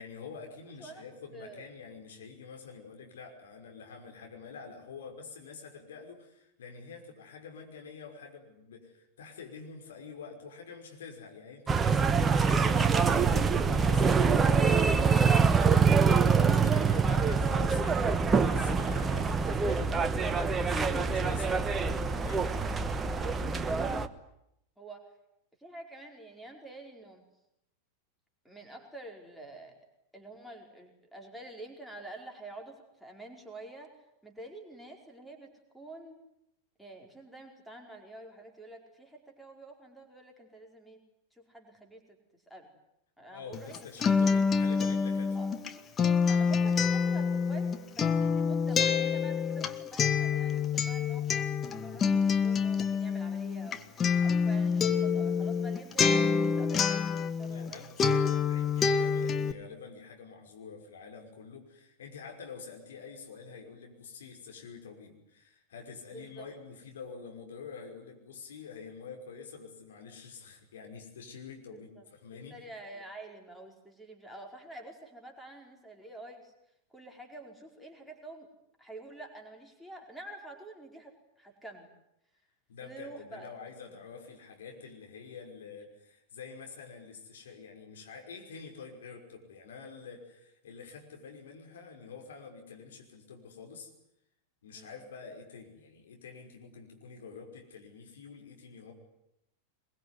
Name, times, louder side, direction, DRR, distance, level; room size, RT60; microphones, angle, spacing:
voice 1, 0.0-22.5 43.3-45.5 57.5-72.6 82.7-93.9 94.6-98.9, left 5 dB, 65° left, 2 dB, 5.6 m, -47 dB
voice 2, 1.3-1.7 24.8-25.1 25.6-27.3 28.4-29.7 30.1-36.2 36.8-41.0 41.3-42.7 43.2-43.8 45.3-45.5 46.2-57.9 66.1-66.4 71.7-72.1 72.5-76.5 76.9-78.5 78.8-81.9 82.8-83.5 94.7-95.0, right 2 dB, ahead, 1 dB, 4.9 m, -48 dB
sound 1, 11.7-24.1, right 5 dB, 20° right, 1.2 m, -25 dB
Acoustic guitar, 43.5-57.7 58.0-59.5, left 6 dB, 25° left, 1.5 m, -27 dB
23.5 x 22.5 x 9.8 m, 0.81 s
figure-of-eight pair, 90°, 0 cm